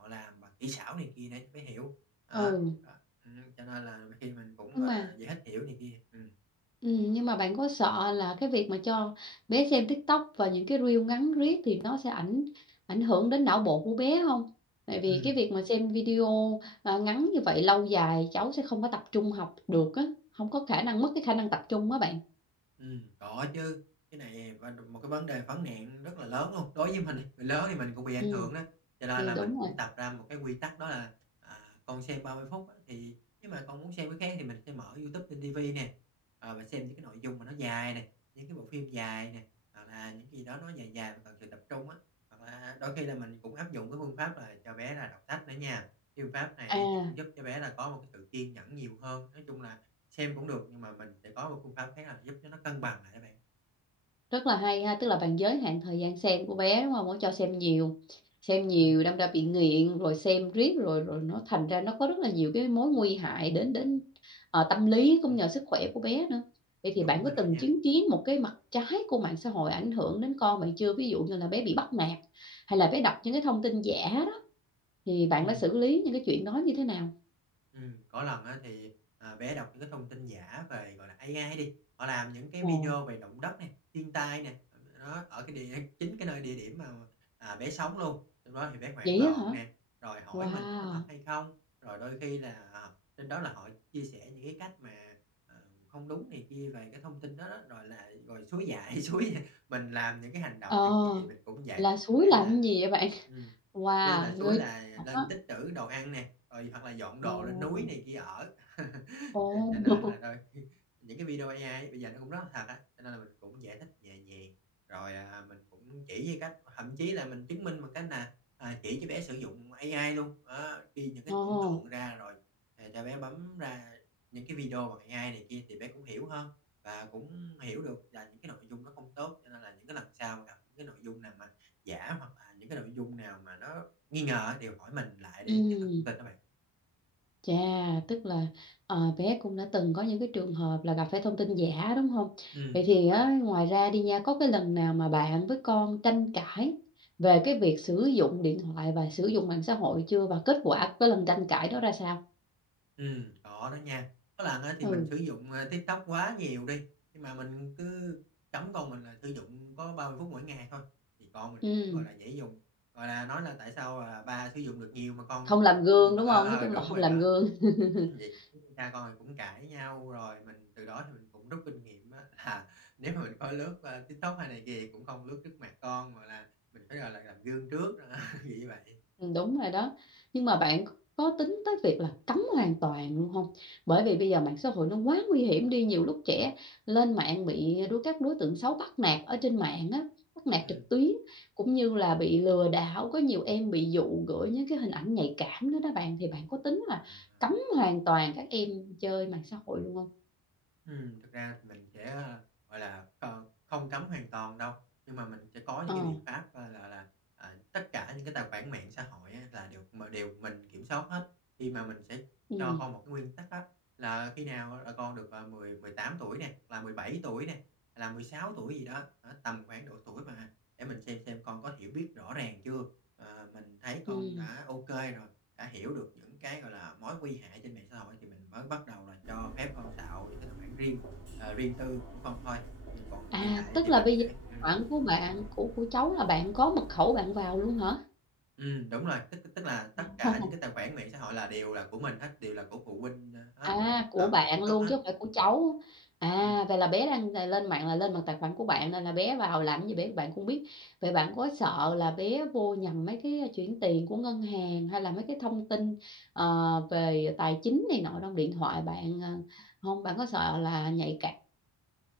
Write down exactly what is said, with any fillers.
họ làm bằng kỹ xảo này kia để mới hiểu. Đó, Ừ. đó, ừm, cho nên là khi mình cũng, Nhưng gọi mà là, giải thích hiểu này kia. Ừm. Ừm, nhưng mà bạn có sợ là cái việc mà cho bé xem TikTok và những cái reel ngắn riết thì nó sẽ ảnh ảnh hưởng đến não bộ của bé hông? Tại vì cái Ừm. việc mà xem video, ờ, ngắn như vậy lâu dài cháu sẽ không có tập trung học được á, hông có khả năng mất cái khả năng tập trung á bạn. Ừm, có chứ, cái này và đ một cái vấn đề vấn nạn rất là lớn luôn. Đối với mình đi, người lớn thì mình cũng bị ảnh Ừm, hưởng đó, cho nên ừm, là mình đúng rồi. cũng tập ra một cái quy tắc đó là, à, con xem ba mươi phút á, thì nếu mà con muốn xem cái khác thì mình sẽ mở YouTube trên ti vi nè, ờ, và xem những cái nội dung mà nó dài nè, những cái bộ phim dài nè, hoặc là những cái gì đó nó dài dài và cần sự tập trung á. Hoặc là đôi khi là mình cũng áp dụng cái phương pháp là cho bé là đọc sách nữa nha. Cái phương pháp này á thì À. cũng giúp cho bé là có một cái sự kiên nhẫn nhiều hơn, nói chung là xem cũng được nhưng mà mình sẽ có một phương pháp khác là giúp cho nó cân bằng lại đó bạn. Rất là hay ha, tức là bạn giới hạn thời gian xem của bé, đúng hông? Hổng cho xem nhiều, xem nhiều đâm ra bị nghiện, rồi xem riết rồi rồi nó thành ra nó có rất là nhiều cái mối nguy hại đến đến, ờ, tâm lý cũng Ừm. nhờ sức khỏe của bé nữa. Vậy thì Đúng bạn có rồi đó từng nha. chứng kiến một cái mặt trái của mạng xã hội ảnh hưởng đến con bạn chưa? Ví dụ như là bé bị bắt nạt, hay là bé đọc những cái thông tin giả đó, thì bạn đã Ừm. xử lý những cái chuyện đó như thế nào? Ừm, có lần á thì, à, bé đọc những cái thông tin giả về, gọi là, A-I đi, họ làm những cái Ồ. video về động đất nè, thiên tai nè, ờ, đó, ở cái địa chính cái nơi địa điểm mà, à, bé sống luôn. Lúc đó thì bé hoảng Vậy á loạn hả? nè, rồi hỏi mình có thật Wow! hay không, rồi đôi khi là, ờ, trên đó là họ chia sẻ những cái cách mà, ờ, không đúng này kia về cái thông tin đó đó, rồi là rồi xúi dại, xúi mình làm những cái hành động này kia thì Ờ, mình cũng giải là thích cho xúi bé là làm gì vậy bạn? ừm, như là Wow, xúi ghê là thật á! lên tích trữ đồ ăn nè, rồi hoặc là dọn đồ lên núi Ồ. này kia ở. Ồ. Cho nên là đôi khi những cái video A-I bây giờ nó cũng rất là thật á, cho nên là mình cũng giải thích nhẹ nhàng, rồi, à, mình cũng chỉ cái cách thậm chí là mình chứng minh bằng cách nà, à, chỉ cho bé sử dụng A-I luôn. Đó, ghi những cái tưởng Ồ. tượng ra rồi, à, cho bé bấm ra những cái video bằng A-I này kia thì bé cũng hiểu hơn, và cũng hiểu được là những cái nội dung nó không tốt. Cho nên là những cái lần sau mà gặp những cái nội dung nào mà giả hoặc là những cái nội dung nào mà nó nghi ngờ á đều hỏi mình lại để xác thực thông Ừm. tin đó bạn. Chà, tức là, ờ, bé cũng đã từng có những cái trường hợp là gặp phải thông tin giả, đúng hông? Ừm, Vậy đúng thì rồi. á, ngoài ra đi nha, có cái lần nào mà bạn với con tranh cãi về cái việc sử dụng điện thoại và sử dụng mạng xã hội chưa? Và kết quả của cái lần tranh cãi đó ra sao? Ừm, có đó nha. Có lần á thì mình Ừ. sử dụng, ờ, TikTok quá nhiều đi, nhưng mà mình cứ cấm con mình là sử dụng có ba mươi phút mỗi ngày thôi, thì con mình cũng, gọi Ừm. là, nhảy dùng, gọi là, nói là "Tại sao, à, ba sử dụng được nhiều mà Không con làm gương, đúng ờ, hông? Nói ờ, chung là đúng không rồi làm đó. gương. Ừm, vậy cha con thì cũng cãi nhau, rồi mình từ đó thì mình cũng rút kinh nghiệm á là nếu mà mình có lướt, ơ, TikTok hay này kia thì cũng không lướt trước mặt con, mà là mình phải, gọi là, làm gương trước, kiểu như vậy. Ừm, đúng rồi đó. Nhưng mà bạn c có tính tới việc là cấm hoàn toàn luôn hông? Bởi vì bây giờ mạng xã hội nó quá nguy hiểm đi, nhiều lúc trẻ lên mạng bị đối các đối tượng xấu bắt nạt ở trên mạng á, bắt nạt Ừm. trực tuyến, cũng như là bị lừa đảo, có nhiều em bị dụ gửi những cái hình ảnh nhạy cảm nữa đó bạn. Thì bạn có tính là À. cấm hoàn toàn các em chơi mạng xã hội luôn hông? Ừm, thực ra thì mình sẽ, ơ, gọi là, ờ, không cấm hoàn toàn đâu, nhưng mà mình sẽ có những cái Ờ. biện pháp, ơ, là là, à, tất cả những cái tài khoản mạng xã hội á là đều m đều mình kiểm soát hết. Khi mà mình sẽ cho Ừm. con một cái nguyên tắc á, là khi nào á là con được, ờ, mười mười tám tuổi nè, hoặc là mười bảy tuổi nè, hay là mười sáu tuổi gì đó, đó, tầm khoảng độ tuổi mà để mình xem xem con có hiểu biết rõ ràng chưa. Ờ, mình thấy con Ừm. đã ô kê rồi, đã hiểu được những cái, gọi là, mối nguy hại trên mạng xã hội thì mình mới bắt đầu là cho phép con tạo những cái tài khoản riêng, ờ, riêng tư của con thôi. Ừm, còn hiện À, tại tức thì là mình bây giờ sẽ ừm. khoản của bạn của của cháu là bạn có mật khẩu bạn vào luôn hả? Ừm, đúng rồi, tức tức là tất cả những cái tài khoản mạng xã hội là đều là của mình hết, đều là của phụ huynh, ơ, hết, À, của ờ, bạn TikTok luôn chứ hết. hông phải của cháu. Ừm. À, vậy là bé đang đ lên mạng là lên bằng tài khoản của bạn nên là bé vào làm gì bé bạn cũng biết. Vậy bạn có sợ là bé vô nhầm mấy cái chuyển tiền của ngân hàng hay là mấy cái thông tin, ờ, về tài chính này nọ trong điện thoại bạn, ờ, hông? Bạn có sợ là nhạy cảm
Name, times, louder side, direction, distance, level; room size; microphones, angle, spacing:
voice 1, 0.0-1.9 2.3-2.6 2.8-3.0 3.2-6.3 15.0-15.3 22.8-23.8 24.1-28.6 29.0-31.1 31.4-33.1 33.4-35.9 36.4-38.0 38.4-39.4 39.7-42.0 42.4-45.8 46.2-49.8 50.1-53.3 58.8-58.9 65.3-65.4 67.0-67.7 75.4-75.6 77.7-78.9 79.2-81.7 82.0-87.1 87.4-88.2 88.5-89.7 90.0-91.5 91.8-92.9 93.2-95.1 95.5-101.8 102.2-102.6 103.3-103.5 104.0-110.6 111.0-113.8 114.0-114.5 114.9-118.3 118.6-122.4 122.8-124.0 124.3-126.5 126.8-133.8 134.1-135.6 136.0-136.3 142.5-142.8 143.1-143.2 153.0-154.0 154.4-156.8 157.1-158.2 158.5-160.8 161.3-162.6 162.9-165.5 166.0-167.2 168.1-176.4 176.7-179.0 190.6-190.8 197.1-197.2 200.9-202.4 202.7-204.7 205.1-207.0 207.4-211.2 211.6-212.2 212.6-213.6 214.0-217.6 218.0-220.5 220.8-222.9 223.2-225.3 225.6-231.0 231.4-232.6 232.9-234.7 238.6-243.7 244.2-244.9 246.4-246.6, right 3 dB, 70° right, 1.0 m, -40 dB
voice 2, 2.3-2.7 4.7-5.1 6.8-12.5 12.9-14.5 14.9-22.2 28.2-28.5 29.2-29.7 46.7-47.1 54.3-66.5 66.8-74.4 75.1-77.1 82.6-82.9 89.0-89.6 90.3-91.0 100.7-101.3 101.8-103.2 103.7-104.6 105.1-105.3 107.2-107.9 109.3-110.1 121.3-121.8 135.5-136.1 137.4-146.8 147.2-152.2 154.8-155.1 161.6-162.1 165.5-168.1 179.2-180.9 181.2-190.1 190.5-190.6 190.9-200.1 205.9-206.2 212.5-212.8 224.1-224.5 233.3-234.2 234.6-238.0 240.0-240.5 243.6-261.3, left 1 dB, 10° left, 0.4 m, -29 dB
sound 1, 229.2-237.9, right 2 dB, 35° right, 1.2 m, -46 dB
4.2 x 2.1 x 2.3 m
cardioid pair, 105°, 41 cm